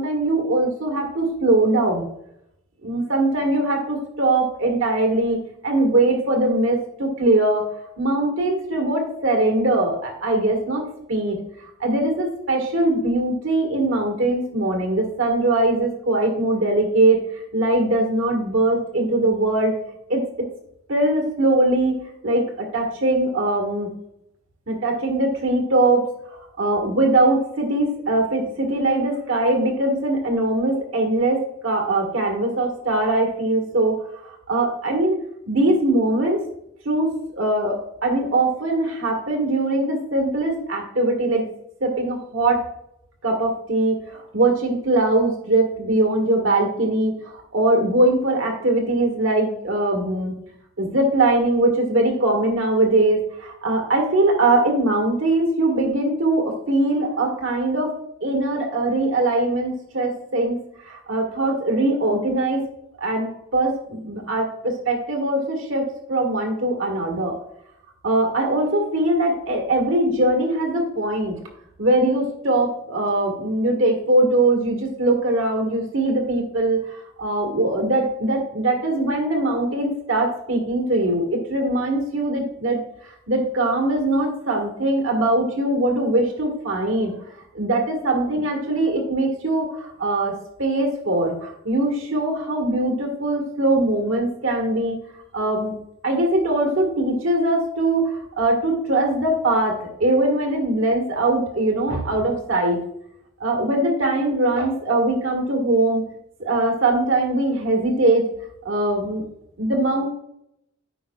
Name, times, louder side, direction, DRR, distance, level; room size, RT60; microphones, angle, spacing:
voice 1, 0.0-2.1 2.8-5.4 5.6-7.7 8.0-11.4 11.8-19.7 20.1-20.2 20.9-22.0 22.2-23.9 24.7-35.2 35.5-36.4 36.8-41.5 41.8-42.7 43.2-50.4 50.8-62.7 63.0-67.4 68.0-71.4 71.8-87.2 87.5-95.0 95.3-95.7 96.0-102.8 103.4-106.0 106.4-108.3 108.6-109.2 109.6-110.1, right 2 dB, 70° right, 2 dB, 1.6 m, -21 dB
14.0 x 5.7 x 2.3 m, 0.77 s
head